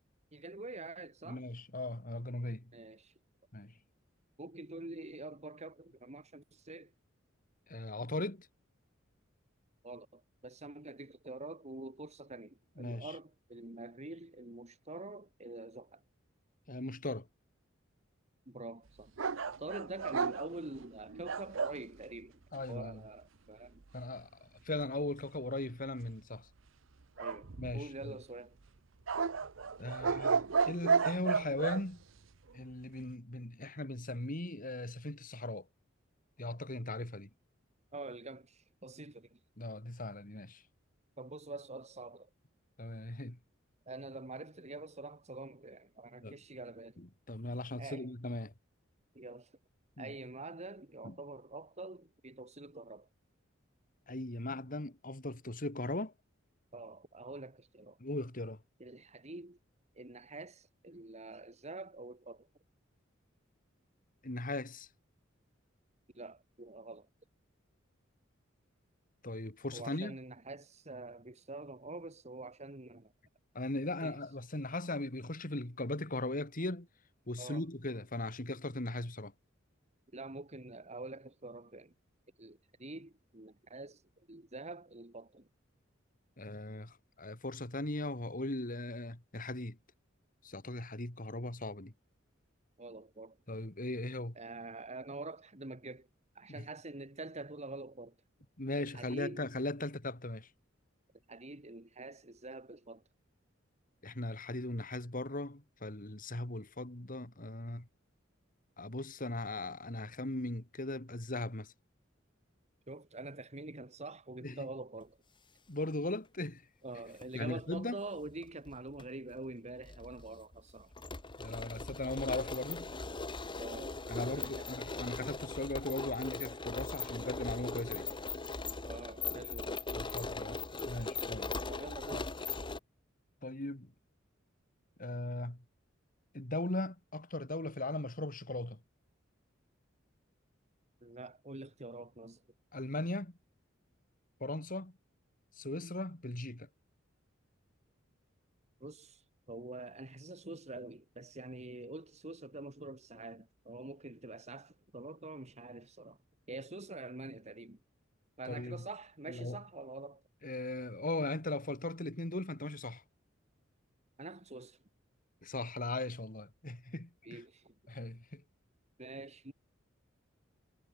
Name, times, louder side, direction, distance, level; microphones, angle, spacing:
voice 1, 0.3-1.4 2.7-3.1 4.4-6.9 9.8-16.0 18.5-19.1 19.4-23.8 27.2-28.6 37.9-39.4 41.2-42.3 43.9-47.0 47.8-48.1 49.1-49.5 50.0-53.1 56.7-58.0 58.8-59.6 60.0-62.5 66.1-67.1 69.7-73.1 74.0-74.2 77.4-77.6 80.1-81.9 82.4-84.0 84.3-85.5 92.8-93.4 94.4-96.1 96.4-98.1 98.8-99.5 101.3-103.0 112.9-115.2 116.8-120.9 123.5-124.7 128.8-129.8 131.7-132.3 141.0-142.4 148.8-149.2 149.5-156.2 156.5-157.8 158.4-160.2 164.2-164.8 167.2-167.7 169.0-169.5, right 2 dB, 35° right, 2.3 m, -46 dB
voice 2, 1.2-2.7 3.5-3.7 7.7-8.5 12.8-13.1 16.7-17.3 22.5-23.0 23.9-26.5 27.6-28.2 29.8-32.0 32.5-35.7 36.4-37.3 39.6-40.6 42.8-43.4 46.2-46.4 47.0-48.5 50.0-50.1 51.0-51.1 54.1-56.1 58.0-58.6 64.2-64.9 69.2-70.1 73.5-76.9 77.3-79.3 86.4-89.8 90.4-91.9 93.5-94.4 96.5-96.7 98.6-100.5 104.0-107.9 108.8-111.7 114.4-114.6 115.7-116.7 117.3-118.0 121.4-122.9 124.1-128.1 129.9-131.5 132.1-132.2 133.4-133.9 135.0-135.6 136.3-138.8 142.7-143.4 144.4-144.9 145.5-146.7 158.5-158.9 159.3-159.6 160.4-163.0 165.4-167.4 167.9-168.4, left 2 dB, 45° left, 2.8 m, -38 dB
sound 1, 19.2-21.8 27.2-28.1 29.1-31.8, right 5 dB, 70° right, 0.8 m, -32 dB
sound 2, 117.0-117.2 118.3-119.0 119.3-119.4 119.8-132.8, left 3 dB, 25° left, 1.4 m, -40 dB
head